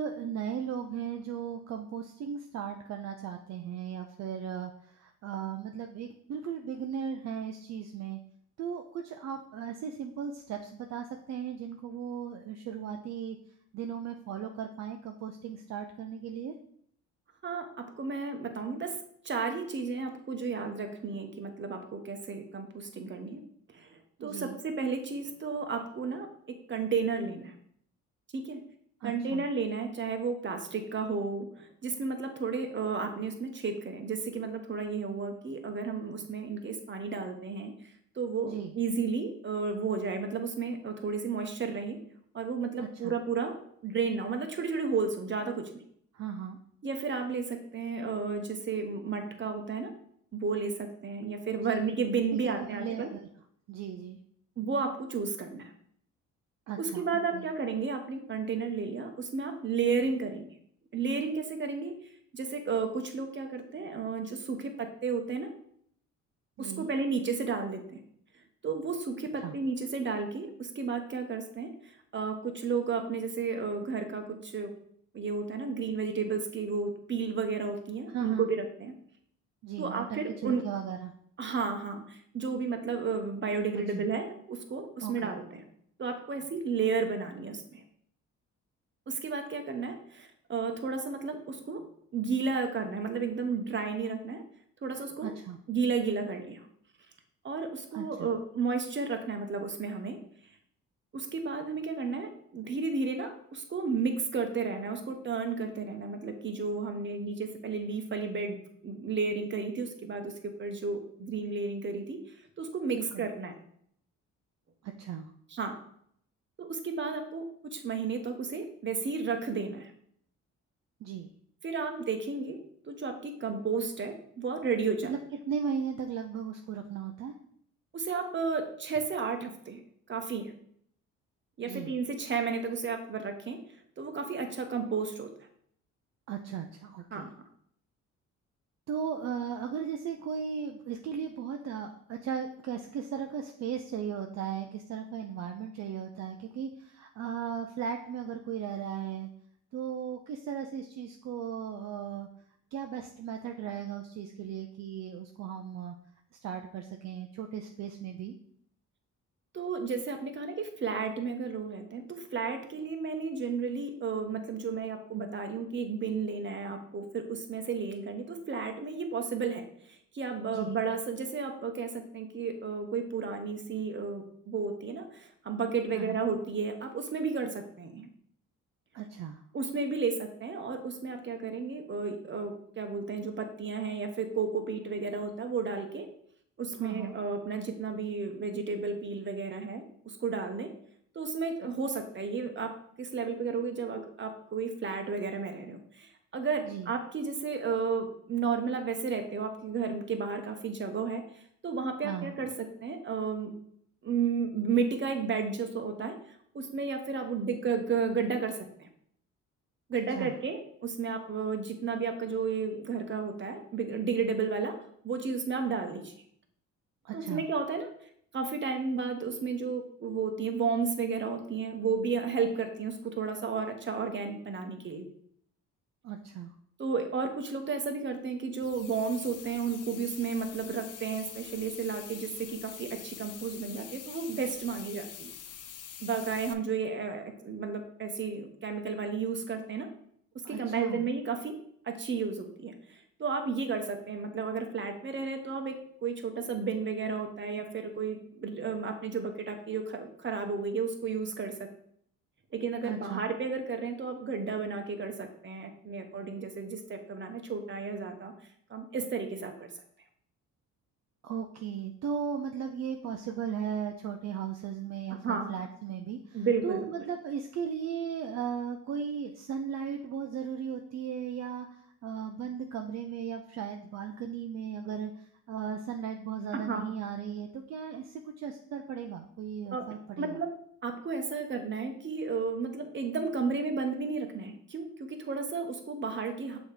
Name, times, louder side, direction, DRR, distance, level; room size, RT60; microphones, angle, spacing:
voice 1, 0.0-8.2 8.6-13.4 13.7-16.5 24.2-24.6 29.0-29.4 38.5-38.7 42.8-43.1 46.1-46.6 51.6-51.8 52.4-53.3 53.7-54.2 56.7-57.5 66.6-66.9 69.4-69.6 78.1-78.5 79.6-81.1 83.7-84.1 85.0-85.3 95.2-95.6 97.9-98.3 112.9-113.3 114.8-115.3 121.0-121.3 125.0-125.2 125.5-127.3 131.6-131.9 136.3-137.3 138.9-149.3 149.7-152.3 152.7-156.0 156.4-158.3 170.5-170.7 175.9-176.2 178.9-179.4 186.8-187.1 196.6-196.9 202.0-202.4 210.1-210.3 217.0-217.5 226.0-226.5 240.4-241.1 252.8-253.2 261.2-280.4, right 8 dB, 60° right, 5 dB, 0.5 m, -37 dB
voice 2, 17.4-18.9 19.2-23.4 23.7-23.9 24.2-27.5 28.3-28.6 29.0-37.7 38.1-42.0 42.3-43.5 43.8-45.7 46.8-49.9 50.3-53.1 54.6-55.6 56.8-60.4 60.9-61.9 62.3-65.5 66.6-68.0 68.6-71.7 72.1-74.7 75.1-78.9 79.8-80.6 81.4-85.6 86.0-87.8 89.1-91.9 92.1-94.4 94.8-95.4 95.7-96.6 97.4-100.2 101.1-108.6 108.8-112.2 112.6-113.5 115.5-115.7 116.6-117.4 117.7-119.9 121.6-122.6 122.9-125.1 127.9-129.8 130.1-130.5 131.6-133.6 134.0-135.3 137.1-137.3 159.5-169.6 170.1-178.1 179.5-186.1 186.6-190.7 191.1-201.2 201.6-203.5 204.0-206.2 206.5-208.9 209.9-214.8 215.0-216.1 217.1-217.9 218.3-225.0 226.8-235.3 236.0-239.9 240.5-241.5 241.8-245.8 246.0-251.5 252.5-258.3 258.7-259.7 265.1-265.5 266.3-266.9 276.5-276.8 279.7-279.8 280.2-280.5 280.8-286.6, right 5 dB, 40° right, 5 dB, 1.0 m, -33 dB
sound 1, 228.6-236.5, left 9 dB, 55° left, 0.6 m, -46 dB
6.4 x 3.0 x 4.9 m, 0.66 s
cardioid pair, 90°, 30 cm